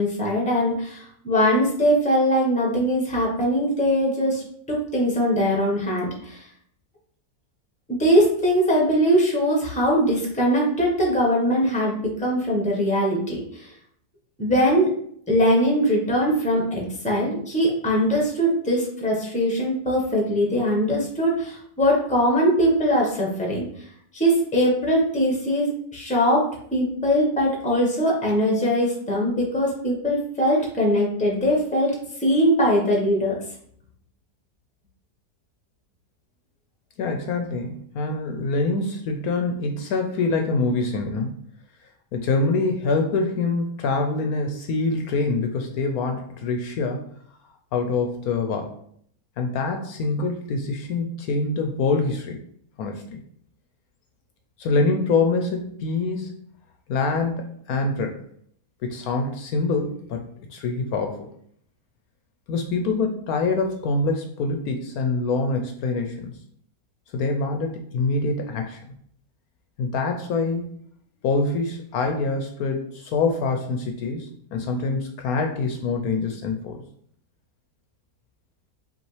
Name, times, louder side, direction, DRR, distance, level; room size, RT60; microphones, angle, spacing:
voice 1, 0.0-4.4 4.7-6.4 8.0-13.7 14.4-14.9 15.3-23.7 24.1-26.4 26.7-31.9 32.2-33.4, equal, 5° left, -1 dB, 0.9 m, -21 dB
voice 2, 37.0-41.3 42.1-47.0 47.7-48.7 49.4-52.4 52.8-53.2 54.6-56.4 56.9-58.2 58.8-61.3 62.5-66.3 67.1-68.8 69.8-70.7 71.2-76.8, left 3 dB, 75° left, 4 dB, 1.0 m, -25 dB
5.4 x 2.8 x 3.2 m, 0.64 s
omnidirectional pair, 1.7 m